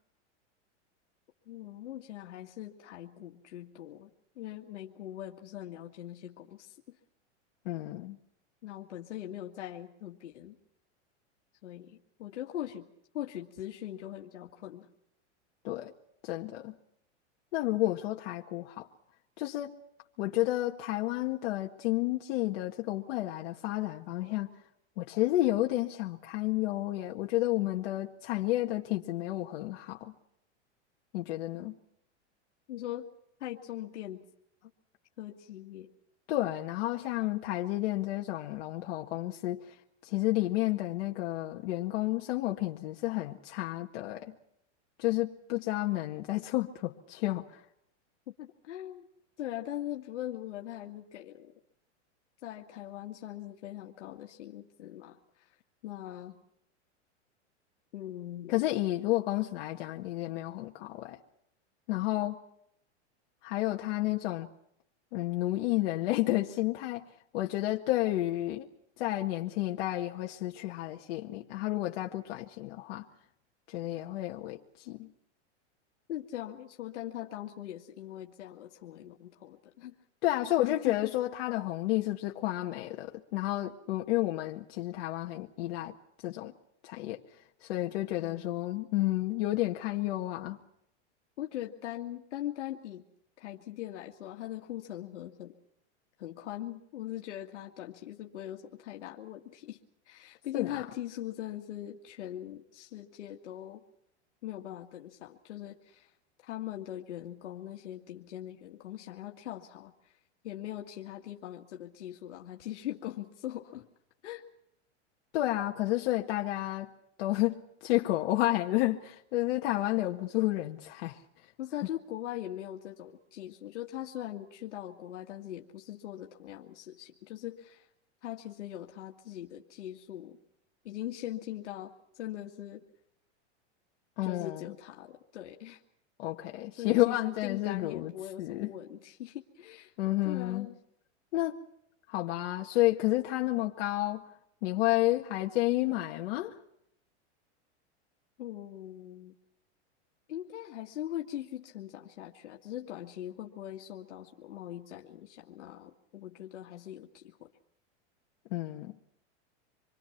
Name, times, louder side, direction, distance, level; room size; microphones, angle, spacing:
voice 1, 1.5-4.1 4.4-7.0 8.6-10.6 11.6-12.9 13.1-14.9 32.7-33.1 33.4-34.3 34.6-34.7 35.2-35.9 48.3-49.1 49.4-51.5 52.4-55.6 55.8-56.4 57.9-58.6 76.1-80.0 80.6-81.1 88.2-88.7 91.4-93.1 93.4-95.5 96.2-99.8 100.1-103.8 104.4-106.1 106.4-110.1 110.4-113.9 114.2-114.4 121.6-127.9 128.2-130.4 130.8-132.8 134.2-135.8 136.8-139.9 140.2-140.8 148.4-149.4 150.3-157.5, left 13 dB, 75° left, 2.1 m, -41 dB
voice 2, 7.7-8.2 15.6-15.9 16.2-16.7 17.5-18.9 19.4-19.7 20.2-24.5 25.0-30.1 31.1-31.8 36.3-39.8 40.0-44.3 45.0-47.6 58.5-61.2 61.9-62.4 63.4-64.5 65.1-67.1 67.3-68.7 69.0-73.1 73.7-75.1 80.2-86.0 86.2-86.5 86.8-87.2 87.6-90.6 100.5-100.8 115.3-116.9 117.2-121.2 134.2-134.7 136.2-138.1 138.4-138.7 140.0-140.7 141.3-141.6 142.1-144.2 144.6-146.6 158.5-159.0, left 16 dB, 55° left, 1.9 m, -31 dB
26.5 x 23.0 x 6.0 m
supercardioid pair, 140°, 35 cm